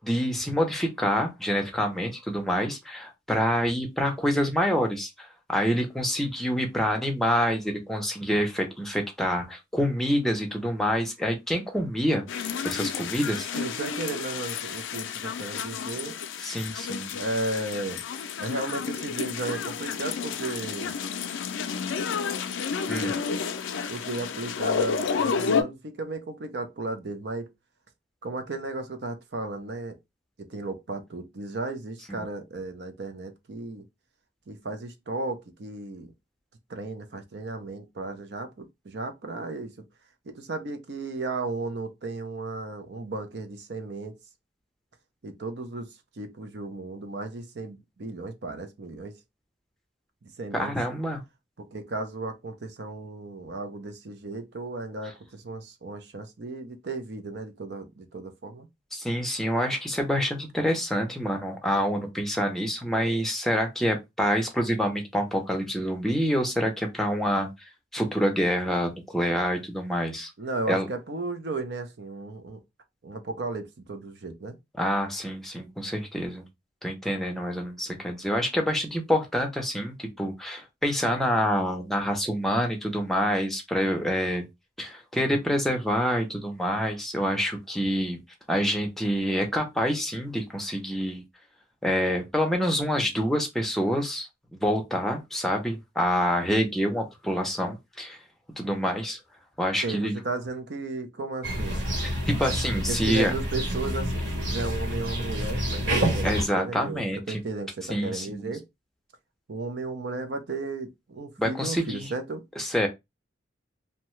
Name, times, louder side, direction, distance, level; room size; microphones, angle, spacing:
voice 1, 0.0-12.2 12.6-13.7 16.4-17.1 22.9-23.2 32.1-32.2 50.5-51.2 58.9-70.3 70.7-70.9 74.8-76.4 76.8-84.5 84.8-88.2 88.5-91.2 91.8-98.2 98.6-99.2 99.6-100.1 102.0-103.3 106.2-107.4 107.9-108.5 111.4-112.1 112.6-112.9, equal, ahead, 0.6 m, -27 dB
sound 1, 12.3-25.6, left 6 dB, 90° left, 0.4 m, -31 dB
voice 2, 13.5-16.2 17.2-18.0 18.4-20.9 23.0-23.4 23.9-27.5 28.2-29.9 30.4-33.8 34.5-36.1 36.7-39.7 40.3-44.2 45.2-49.2 50.2-50.7 51.6-58.7 70.4-72.6 73.0-74.5 99.8-101.8 102.9-108.7 109.5-112.4, right 3 dB, 60° right, 0.6 m, -35 dB
sound 2, 101.4-106.4, equal, 75° right, 1.3 m, -28 dB
2.8 x 2.2 x 3.0 m
head